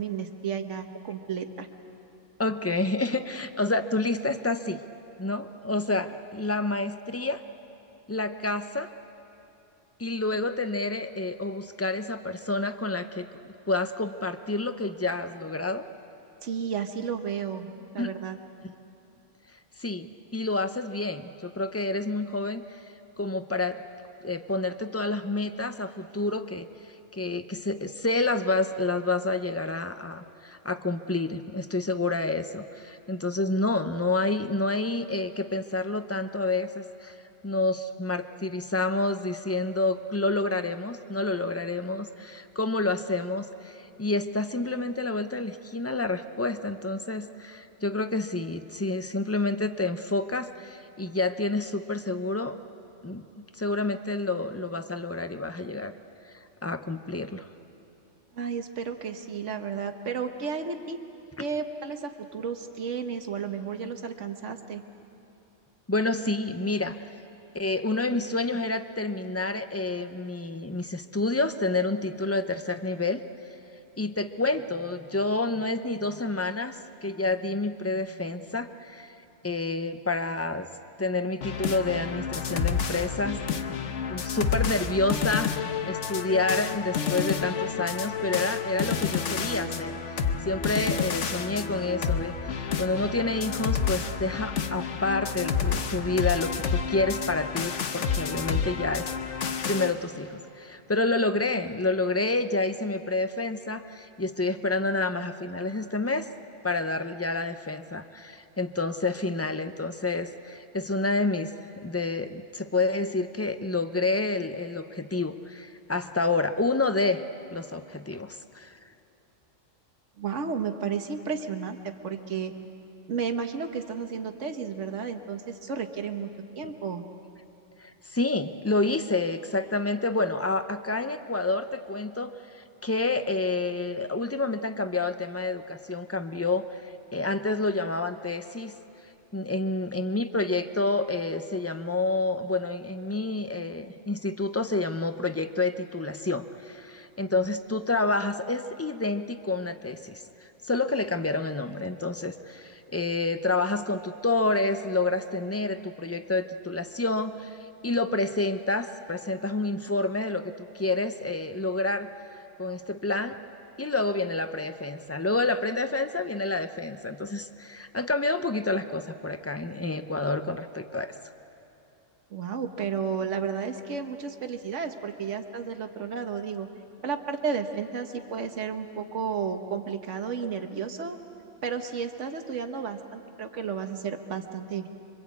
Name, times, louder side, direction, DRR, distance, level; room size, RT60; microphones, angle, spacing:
voice 1, 0.0-1.7 16.4-17.7 17.9-18.4 58.3-61.0 61.4-64.8 120.2-122.5 123.1-126.3 126.6-127.0 172.3-176.7 177.0-181.2 181.6-184.9, right 6 dB, 70° right, 6 dB, 1.5 m, -32 dB
voice 2, 2.4-4.8 5.2-7.4 8.1-8.9 10.0-15.9 18.0-18.2 19.8-20.1 20.3-22.6 23.2-23.8 24.2-26.7 27.1-37.2 37.4-52.6 53.0-53.2 53.6-55.9 56.6-57.5 65.9-67.0 67.5-73.2 74.0-79.1 79.4-80.7 81.0-83.7 84.1-85.6 85.8-99.1 99.7-106.3 106.6-111.5 111.8-117.2 117.5-118.8 126.6-126.7 127.8-138.7 139.3-150.2 150.6-157.6 157.8-162.1 162.6-163.4 163.8-171.1, left 2 dB, 15° left, 10 dB, 0.5 m, -29 dB
sound 1, 81.4-99.9, left 6 dB, 75° left, 1.3 m, -30 dB
26.0 x 24.0 x 8.4 m, 2.9 s
omnidirectional pair, 1.3 m